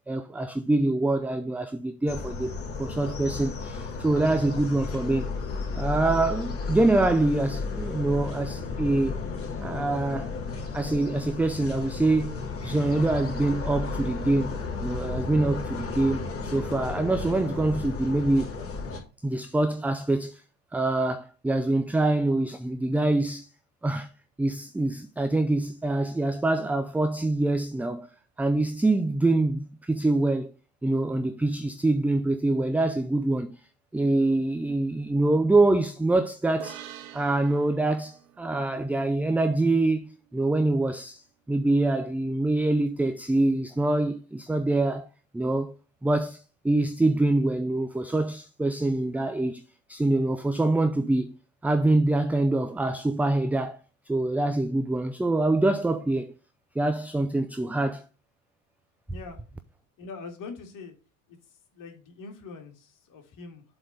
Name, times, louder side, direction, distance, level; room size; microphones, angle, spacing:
voice 1, 0.1-2.5 2.8-5.3 5.8-9.2 9.6-10.3 10.7-18.5 19.2-20.4 20.7-23.5 23.8-24.1 24.4-28.1 28.4-30.5 30.8-33.6 33.9-36.8 37.1-45.1 45.3-45.7 46.0-49.6 49.9-51.3 51.6-53.8 54.1-56.3 56.8-58.0, right 2 dB, 5° right, 0.4 m, -25 dB
sound 1, 2.1-19.0, left 4 dB, 30° left, 3.0 m, -33 dB
sound 2, 36.6-40.1, right 11 dB, 75° right, 1.0 m, -47 dB
voice 2, 59.1-59.4 60.0-60.9 61.3-63.6, left 4 dB, 50° left, 2.3 m, -43 dB
7.6 x 4.0 x 6.6 m
hypercardioid pair, 65°, 42 cm